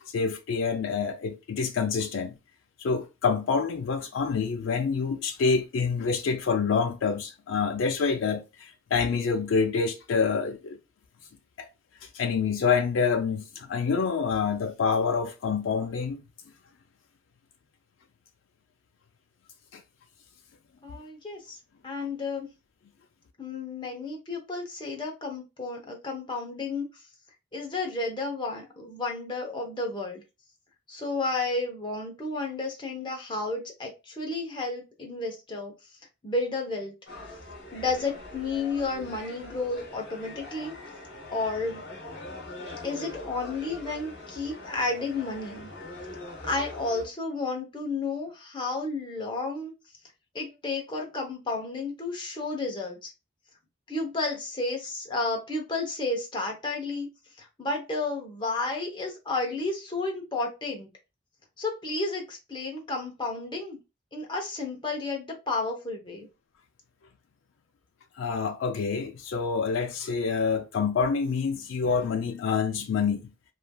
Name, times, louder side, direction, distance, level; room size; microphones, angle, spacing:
voice 1, 0.1-2.4 2.8-10.8 11.6-11.7 12.0-16.2 19.7-19.8 68.2-73.3, left 5 dB, 90° left, 0.4 m, -27 dB
voice 2, 20.8-21.6 21.8-22.5 23.4-26.9 27.5-30.2 30.9-35.7 36.2-36.9 37.7-40.7 41.3-41.8 42.7-45.7 46.4-49.7 50.3-53.1 53.9-57.1 57.4-60.9 61.6-63.8 64.1-66.3, left 3 dB, 25° left, 0.7 m, -32 dB
sound 1, 37.1-47.1, left 2 dB, 60° left, 0.9 m, -42 dB
3.1 x 2.4 x 2.2 m
head